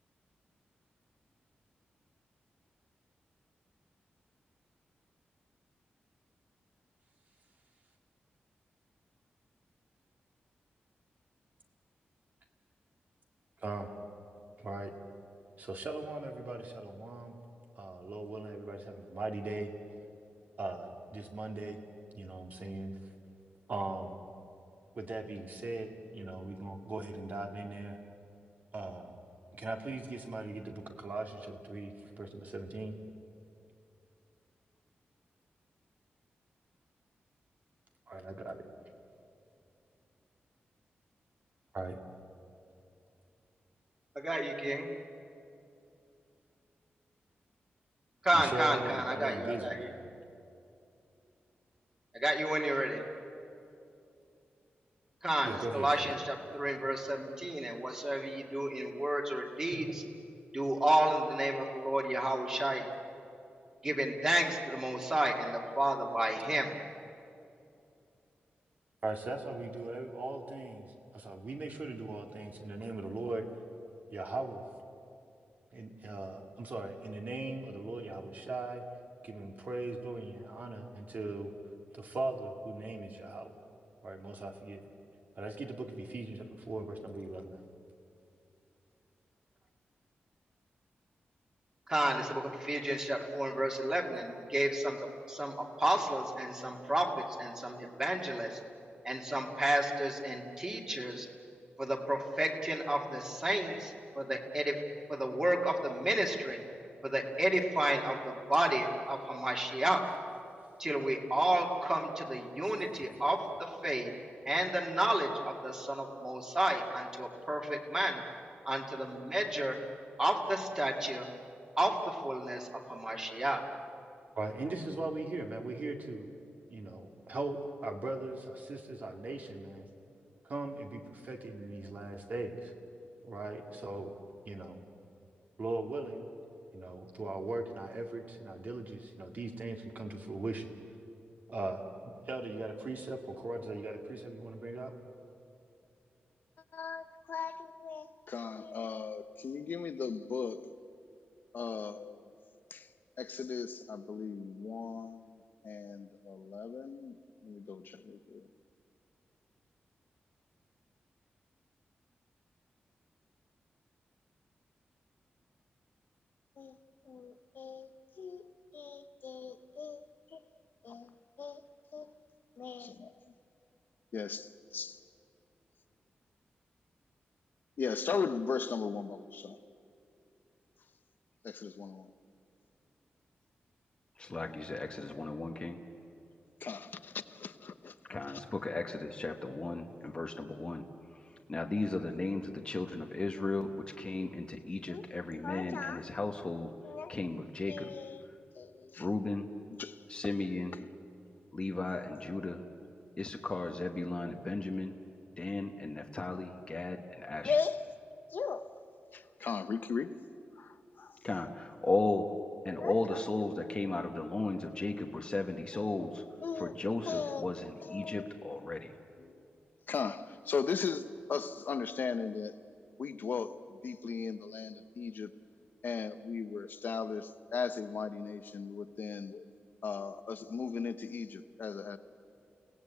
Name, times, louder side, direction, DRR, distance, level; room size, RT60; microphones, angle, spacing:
voice 1, 13.6-14.0 14.6-14.9 15.6-17.3 17.7-19.7 20.6-21.8 22.1-23.0 23.7-24.2 24.9-28.0 28.7-29.2 29.6-33.0 38.1-38.6 41.7-42.0 48.3-50.1 55.4-56.1 69.0-70.9 71.1-73.5 74.1-74.6 75.7-78.8 79.2-81.5 81.9-83.5 84.0-84.9 85.4-87.6 124.4-126.3 126.7-129.8 130.4-132.7 133.2-134.1 134.5-134.8 135.6-136.2 136.7-140.7 141.5-144.9, right 2 dB, 45° right, 3 dB, 2.2 m, -39 dB
voice 2, 44.2-44.9 48.2-49.9 52.1-53.0 55.2-60.0 60.5-62.9 63.8-66.7 91.9-98.6 99.0-101.3 101.8-104.8 105.1-106.6 107.0-110.0 110.8-114.1 114.5-118.2 118.6-119.8 120.2-121.3 121.8-123.6, right 1 dB, 20° right, 1 dB, 2.4 m, -31 dB
voice 3, 146.7-150.6 151.5-152.3 152.7-152.9 153.2-158.5 166.6-166.8 167.0-167.9 168.2-168.5 168.7-170.4 170.8-171.6 171.9-172.1 172.6-173.3 174.1-175.0 177.8-179.6 181.4-182.1 186.6-188.0 188.3-188.4 194.9-195.1 195.4-196.1 196.8-197.2 197.7-198.3 198.5-199.1 199.8-200.0 207.4-207.9 208.3-208.8 209.1-210.2 210.6-211.2 212.8-213.2 215.7-216.1 216.4-216.7 217.1-217.5 217.8-218.3 219.2-219.4 219.9-222.5 223.0-225.3 225.8-229.5 229.8-232.0, left 5 dB, 55° left, 12 dB, 0.9 m, -38 dB
voice 4, 184.2-185.8 188.1-190.9 191.1-196.7 197.1-197.9 199.0-199.5 200.1-200.7 201.5-202.6 203.2-204.9 205.4-207.5 211.2-212.3 212.6-216.2 216.6-218.9, left 2 dB, 25° left, 3 dB, 1.1 m, -35 dB
30.0 x 18.0 x 8.4 m, 2.7 s
wide cardioid pair, 160°, 4 cm